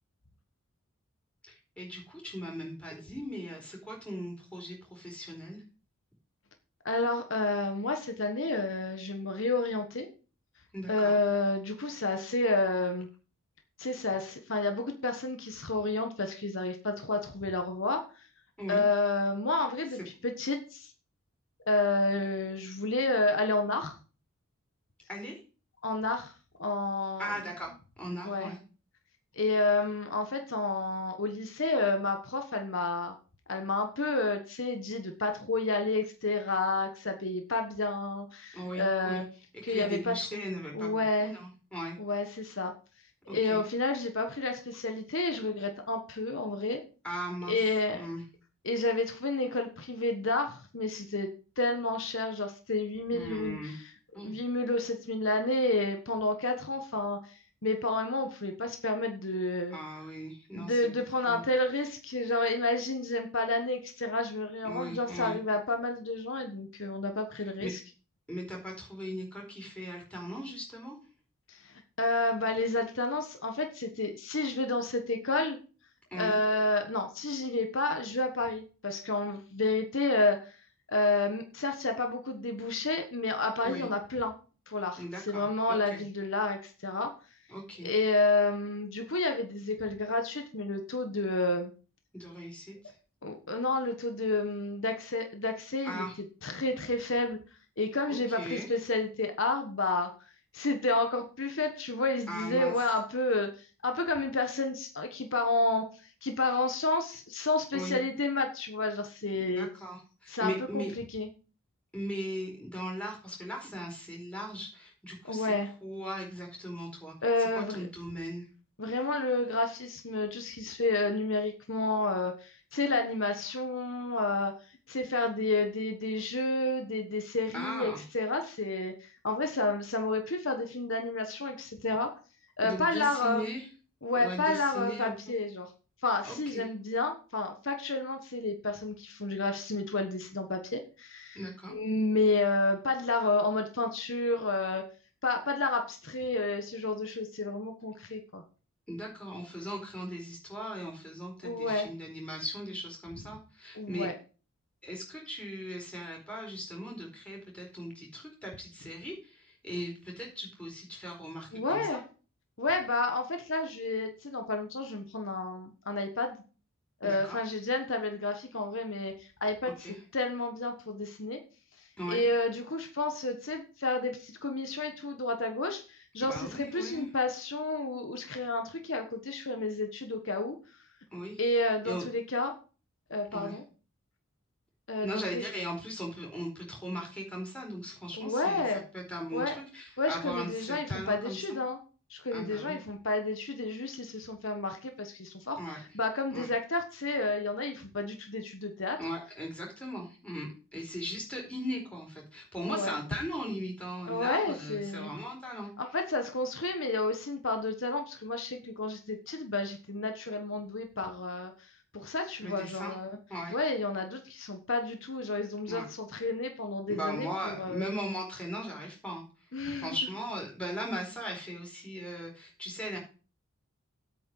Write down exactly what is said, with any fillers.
Et du coup, tu m'as même pas dit, mais euh, c'est quoi ton projet professionnel? Alors, euh, moi, cette année, euh, je vais me réorienter. D'accord. Euh, du coup, c'est assez, euh, tu sais, c'est assez- enfin, il y a beaucoup de personnes qui se réorientent parce qu'ils n'arrivent pas trop à trouver leur voie. Oui. Euh, moi, en vrai, C'est... depuis petite, euh, je voulais euh, aller en art, Allez? en art, en, Ah, d'accord. En art, ouais. ouais. Et euh, en fait, en, au lycée, euh, ma prof, elle m'a, elle m'a un peu, euh, tu sais, dit de pas trop y aller, et cetera, que ça payait pas bien, Oui, euh, oui. Et qu'il que y les avait pas trop. débouchés n'avaient pas beaucoup, Ouais, non? Ouais. ouais, c'est ça. Et au Ok. final, j'ai pas pris la spécialité et je regrette un peu, en vrai. Ah, mince. Et, Hmm. et j'avais trouvé une école privée d'art, mais c'était tellement cher, genre c'était huit mille ou Hmm. Hmm. huit mille ou sept mille l'année et pendant quatre ans, enfin, mes parents et moi, on pouvait pas se permettre de Ah oui, non, de, c'est de prendre un beaucoup. tel risque. Genre, imagine, j'aime pas l'année, et cetera. Je veux rien rendre. Oui, Genre, ça oui. arrivait à pas mal de gens et donc euh, on n'a pas pris le Mais, risque. mais t'as pas trouvé une école qui fait alternance, justement? Euh, bah, les alternances, en fait, c'était si je vais dans cette école, Oui. euh, non, si j'y vais pas, je vais à Paris. Parce qu'en vérité, euh, euh, certes, il n'y a pas beaucoup de débouchés, mais à Paris, il y en Oui. a plein pour l'art. C'est D'accord. vraiment la Ok. ville de l'art, et cetera. Ok. Et euh, du coup, il y avait des écoles gratuites, mais le taux de, euh, De réussite. Oh, euh, non, le taux de, hum, d'accès, d'accès, il Ah, était très très faible. Et comme j'ai pas pris ok. spécialité art, bah c'était encore plus faible. Tu vois, il se Ah, disait ouais un mince. peu, euh, un peu comme une personne s- qui part en, qui part en sciences sans Oui, spécialité maths. Tu vois, genre c'est, d'accord. c'est un Mais, peu mais, compliqué. mais dans l'art, parce que l'art, c'est assez large. Du coup, c'est Ouais. quoi exactement, toi? C'est Euh, quoi ton vra- domaine? Vraiment le graphisme, tout ce qui se fait euh, numériquement, euh, tu sais, l'animation, euh, tu sais, faire des, des, des jeux, des, des séries, Ah, et cetera. C'est... En vrai, ça, ça m'aurait plu faire des films d'animation, et cetera. Euh, donc pas l'art, euh, dessiner, ouais, ouais, pas l'art euh, dessiner un peu. papier, genre. Enfin, si, Ok, j'aime bien. Enfin, factuellement, tu sais, les personnes qui font du graphisme et tout, elles dessinent en papier d'accord. mais euh, pas de l'art euh, en mode peinture, euh, pas, pas de l'art abstrait, euh, ce genre de choses. C'est vraiment concret, quoi. D'accord, en faisant, en créant des histoires et en faisant peut-être des Ouais, films d'animation, des choses comme ça. Mais ouais. est-ce que tu essaierais pas justement de créer peut-être ton petit truc, ta petite série, et peut-être tu peux aussi te faire remarquer comme ça? Ouais, ouais, bah en fait là, je vais, tu sais, dans pas longtemps, je vais me prendre un, un iPad. Euh, D'accord, Enfin, j'ai déjà une tablette graphique en vrai, mais iPad, ok. c'est tellement bien pour dessiner. Ouais, Et euh, du coup, je pense, euh, tu sais, faire des petites commissions et tout, droite à gauche. Genre, ce bah serait oui, plus une oui, passion où, où je créerais un truc et à côté, je ferais mes études au cas où. oui. Et euh, Et dans on- tous les cas, euh, ouais. pardon, euh, Non, dans tous j'allais les... dire, et en plus, on peut, on peut te remarquer comme ça. Donc, franchement, c'est, ça Ouais, peut être un bon ouais, truc, ouais, je avoir connais un, des ce gens, ils font talent pas comme ça. d'études, hein. Je connais Ah des bah gens, ils oui, font pas d'études et juste ils se sont fait remarquer parce qu'ils sont forts. ouais, Bah, comme des ouais, acteurs, tu sais, euh, il y en a, ils font pas du tout d'études de théâtre. ouais, exactement. Mm. Et c'est juste inné, quoi, en fait. Pour moi, c'est Ouais, un talent, limite, hein. L'art, ouais, euh, c'est c'est... vraiment un talent. En fait, ça se construit, mais il y a aussi une part de talent parce que moi, je sais que quand j'étais petite, bah, j'étais naturellement douée par, euh, pour ça, tu Le vois. Genre, dessin, euh, ouais, ouais, il y en a d'autres qui sont pas du tout, genre, ils ont besoin de ouais. s'entraîner pendant des Bah années moi, pour. euh, même en m'entraînant, j'arrive pas, hein. Franchement, euh, bah là, ma sœur, elle fait aussi, euh, tu sais, elle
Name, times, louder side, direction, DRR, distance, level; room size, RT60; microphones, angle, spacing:
voice 1, 1.4-5.6 10.7-11.1 18.6-18.8 25.1-25.4 27.2-27.7 28.0-28.6 38.5-39.2 39.7-42.0 43.3-43.6 47.0-47.5 47.9-48.2 53.1-53.7 54.1-54.3 59.7-60.9 61.3-61.4 64.6-65.4 67.6-67.7 68.3-71.0 76.1-76.4 83.6-83.9 85.0-86.0 87.5-87.9 92.1-92.9 95.8-96.2 98.1-98.7 102.3-102.7 107.7-108.0 109.3-110.9 111.9-115.5 115.8-118.5 127.5-128.0 132.6-133.7 134.1-135.1 136.2-136.6 141.3-141.8 148.9-154.1 154.8-162.0 167.0-167.4 169.8-169.9 172.0-172.2 176.2-177.1 181.1-181.4 181.8-182.0 183.3-183.6 185.0-188.6 188.9-191.6 192.3-192.8 195.6-195.8 196.3-196.5 199.0-205.7 212.4-213.0 213.3-213.6 215.7-215.9 216.9-219.2 219.8-223.0, equal, 5° left, -1 dB, 4.6 m, -39 dB
voice 2, 6.8-10.1 10.9-13.1 13.8-18.1 18.7-20.9 21.7-23.9 25.8-26.3 26.6-27.3 28.2-28.5 29.4-33.1 33.5-39.2 39.6-40.4 40.7-41.3 42.0-42.7 43.3-46.8 47.5-48.1 48.6-51.3 51.6-53.9 54.2-59.8 60.5-67.8 71.5-75.6 76.2-80.5 80.9-84.3 84.7-87.1 87.8-91.7 93.2-96.0 96.4-97.4 97.8-100.1 100.5-109.7 110.3-111.3 115.3-115.7 117.2-117.8 118.8-124.5 124.9-132.2 132.6-133.5 134.0-135.7 136.0-141.4 141.7-144.9 145.2-148.4 151.4-151.9 153.7-154.1 161.5-162.0 162.6-166.4 167.0-171.4 172.1-180.6 181.4-182.5 183.1-183.6 184.9-185.4 188.2-188.8 189.3-189.6 190.0-191.8 192.1-199.0 202.7-202.9 204.1-205.1 205.8-213.2 213.5-217.9 219.5-220.0, left 2 dB, 60° left, 6 dB, 1.3 m, -30 dB
8.7 x 6.3 x 7.7 m, 0.35 s
head